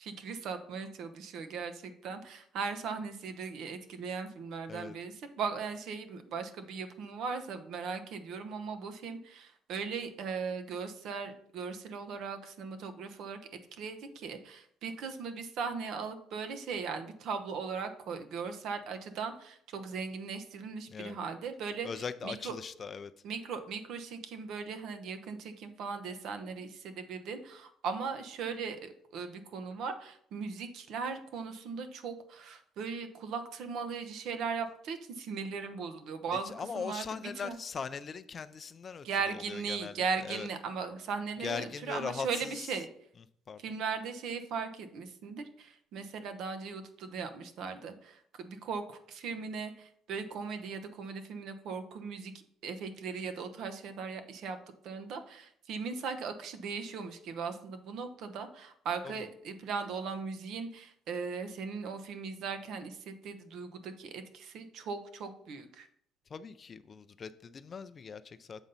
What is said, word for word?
fikri satmaya çalışıyor gerçekten. Her sahnesiyle etkileyen filmlerden Evet. birisi. Bak yani şey başka bir yapımı varsa merak ediyorum ama bu film öyle e, görsel görsel olarak, sinematografi olarak etkileyici ki bir kısmı bir sahneye alıp böyle şey yani bir tablo olarak koy. Görsel açıdan çok zenginleştirilmiş bir Evet. halde böyle Özellikle mikro açılışta, evet. mikro mikro çekim böyle hani yakın çekim falan desenleri hissedebildin. Ama şöyle e, bir konu var. Müzikler konusunda çok böyle kulak tırmalayıcı şeyler yaptığı için sinirlerim bozuluyor. Peki Bazı ama o kısımlarda bir sahneler, ta- sahnelerin kendisinden ötürü oluyor gerginliği, genellikle. Evet. gerginliği ama sahnelerin Gergin ötürü ve ama şöyle bir rahatsız. şey. Hı, pardon. Filmlerde şeyi fark etmişsindir. Mesela daha önce YouTube'da da yapmışlardı. K- Bir korku filmine böyle komedi ya da komedi filmine korku müzik efektleri ya da o tarz şeyler ya- şey yaptıklarında filmin sanki akışı değişiyormuş gibi. Aslında bu noktada arka Tabii. planda olan müziğin e, senin o filmi izlerken hissettiği duygudaki etkisi çok çok büyük. Tabii ki bu reddedilmez bir gerçek zaten.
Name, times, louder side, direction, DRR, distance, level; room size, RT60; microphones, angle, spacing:
voice 1, 0.0-13.4 13.7-21.9 22.2-22.6 23.2-37.0 37.4-37.5 39.0-42.9 43.6-52.3 52.6-54.6 54.8-65.9, right 5 dB, 70° right, 8 dB, 0.9 m, -38 dB
voice 2, 21.8-23.1 36.5-40.5 41.4-42.7 43.5-43.6 59.0-59.3 66.3-68.6, left 6 dB, 35° left, 13 dB, 0.4 m, -40 dB
7.2 x 3.9 x 5.5 m, 0.66 s
cardioid pair, 115°, 0 cm